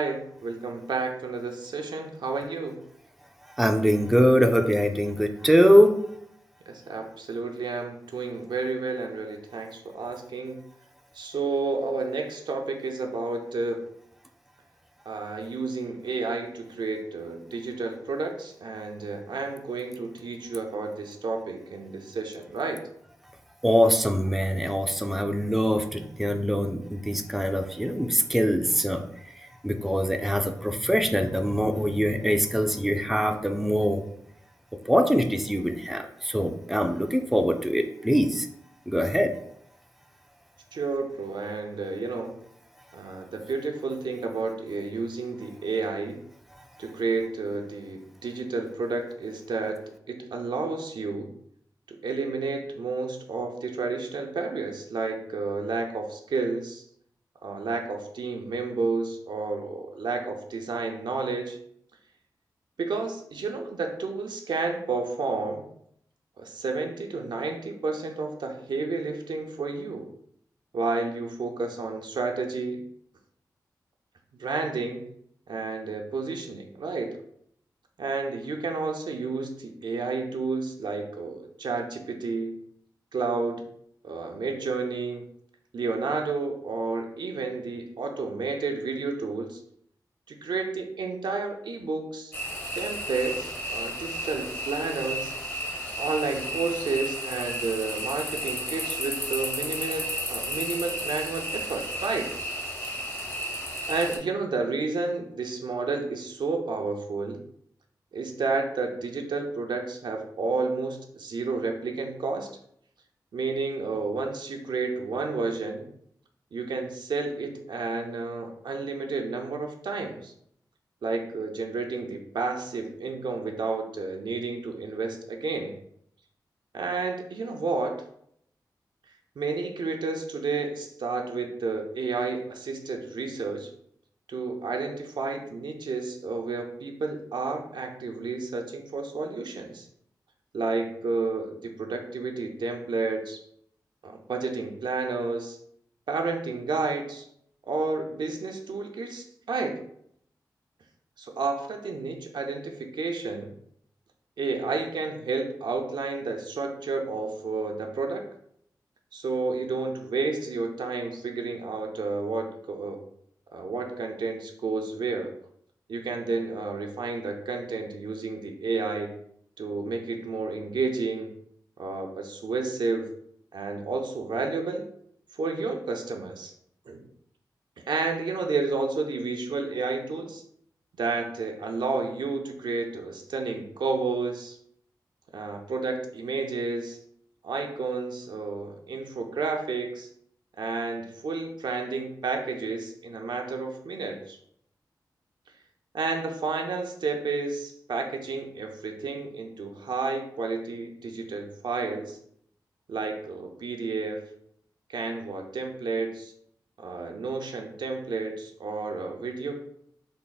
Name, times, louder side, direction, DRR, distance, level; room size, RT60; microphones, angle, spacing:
voice 1, 0.0-2.8 6.7-10.6 11.1-13.9 15.1-22.8 40.7-42.4 42.9-46.2 46.8-49.8 50.1-51.3 51.9-56.8 57.4-61.6 62.8-65.7 66.4-70.1 70.7-72.9 74.4-75.1 75.5-77.2 78.0-82.6 83.1-83.7 84.0-85.2 85.7-89.6 90.3-92.3 92.7-95.3 96.0-102.3 103.9-107.4 108.1-112.5 113.3-115.9 116.5-120.3 121.0-125.7 126.7-128.0 129.4-133.7 134.3-139.9 140.5-143.4 144.0-145.6 146.1-147.3 147.7-149.8 151.2-153.5 154.4-158.2 159.1-163.0 163.5-165.3 165.9-169.1 169.6-171.3 171.8-173.1 173.5-174.9 175.3-176.5 176.9-177.1 177.9-180.4 181.0-184.6 185.3-187.0 187.4-190.1 190.6-194.4 195.9-202.2 202.9-204.2 204.9-206.3 206.8-209.6, right 4 dB, 80° right, 3 dB, 0.5 m, -31 dB
voice 2, 3.6-6.0 23.6-29.0 29.6-34.0 34.9-38.5 38.9-39.3, equal, ahead, 5 dB, 0.4 m, -23 dB
sound 1, 92.3-104.2, equal, 25° left, 0.7 m, -33 dB
3.4 x 2.1 x 3.9 m, 0.69 s
cardioid pair, 65°, 8 cm